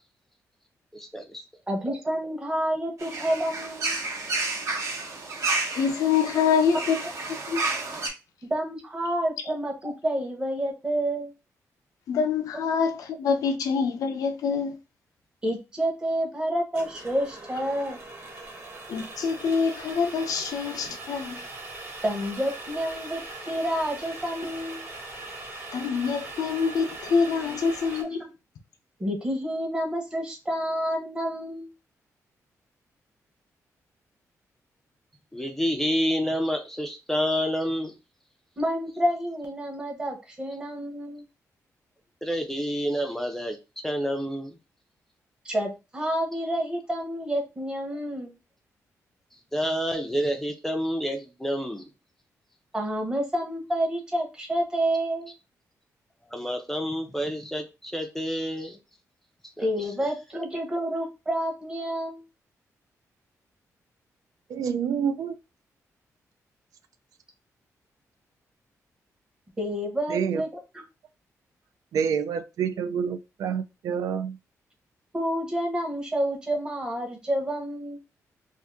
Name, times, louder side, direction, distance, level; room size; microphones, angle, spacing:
voice 1, 0.9-1.4 35.3-38.0 42.2-43.6 43.8-44.5 49.5-51.9 56.3-58.8 59.6-59.8, equal, 5° left, 0.4 m, -28 dB
voice 2, 1.7-4.0 6.4-6.5 8.4-11.3 15.4-18.0 22.0-24.8 28.0-28.3 29.0-31.7 38.6-41.2 45.4-48.3 52.7-55.3 59.6-62.2 69.6-70.8 75.1-78.0, equal, 15° right, 0.8 m, -29 dB
sound 1, 3.0-8.1, right 3 dB, 55° right, 0.9 m, -31 dB
voice 3, 5.8-7.0 7.5-7.6 12.1-14.7 18.9-21.4 25.7-28.2, left 6 dB, 85° left, 0.6 m, -25 dB
sound 2, 16.7-28.0, right 2 dB, 40° right, 1.2 m, -40 dB
voice 4, 64.5-65.3 70.1-70.4 71.9-74.4, right 7 dB, 80° right, 0.4 m, -27 dB
2.5 x 2.5 x 3.5 m
wide cardioid pair, 175°, 6 cm